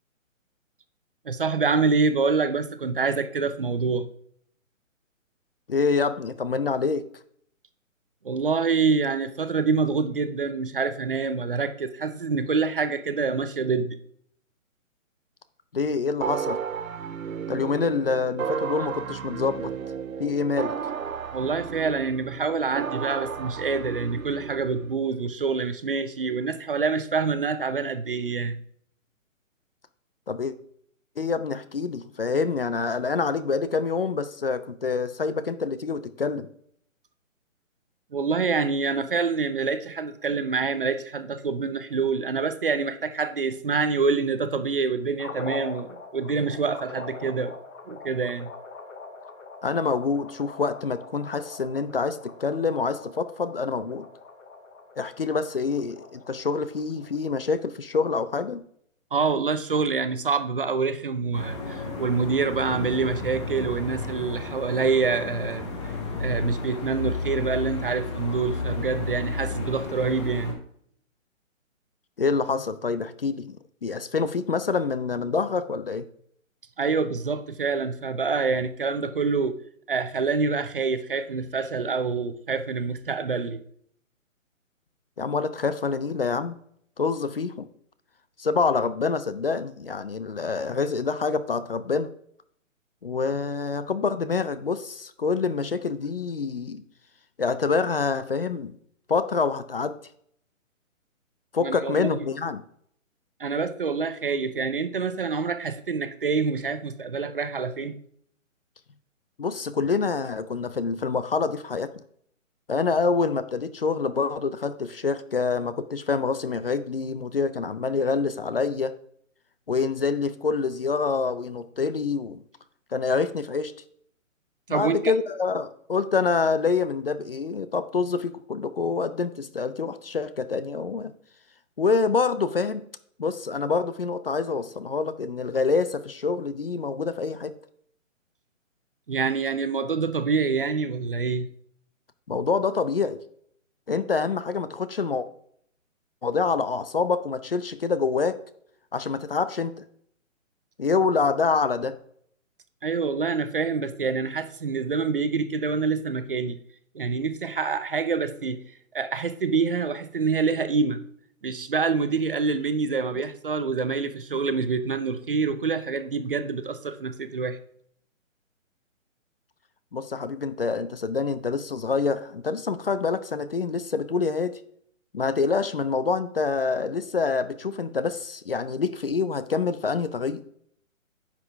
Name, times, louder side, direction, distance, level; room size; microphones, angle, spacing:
voice 1, 1.3-4.1 8.2-14.0 21.3-28.6 38.1-47.5 47.9-48.5 59.1-65.7 66.2-70.6 76.8-79.6 79.9-83.6 101.6-102.2 103.4-108.0 124.7-125.1 139.1-141.5 152.8-156.6 156.9-158.6 158.9-161.0 161.4-167.6, right 4 dB, 45° right, 0.5 m, -26 dB
voice 2, 5.7-7.0 15.7-16.6 17.5-19.7 20.2-20.7 30.3-30.5 31.2-36.5 49.6-54.1 55.0-58.6 72.2-73.6 73.8-76.0 85.2-86.5 87.0-87.7 88.4-92.1 93.0-96.8 97.4-98.8 99.1-100.0 101.5-102.6 109.4-111.9 112.7-118.9 119.7-122.4 122.9-123.7 124.7-131.1 131.8-132.9 133.2-137.5 142.3-143.2 143.9-145.3 146.2-148.4 148.9-149.7 150.8-152.0 163.1-163.2 169.9-174.6 175.1-180.4, left 4 dB, 45° left, 0.5 m, -26 dB
sound 1, 16.2-24.9, right 7 dB, 80° right, 0.9 m, -33 dB
sound 2, 45.2-57.4, left 4 dB, 65° left, 1.9 m, -43 dB
sound 3, 61.3-70.5, left 3 dB, 20° left, 1.0 m, -32 dB
9.7 x 5.9 x 3.3 m
hypercardioid pair, 165°, 40 cm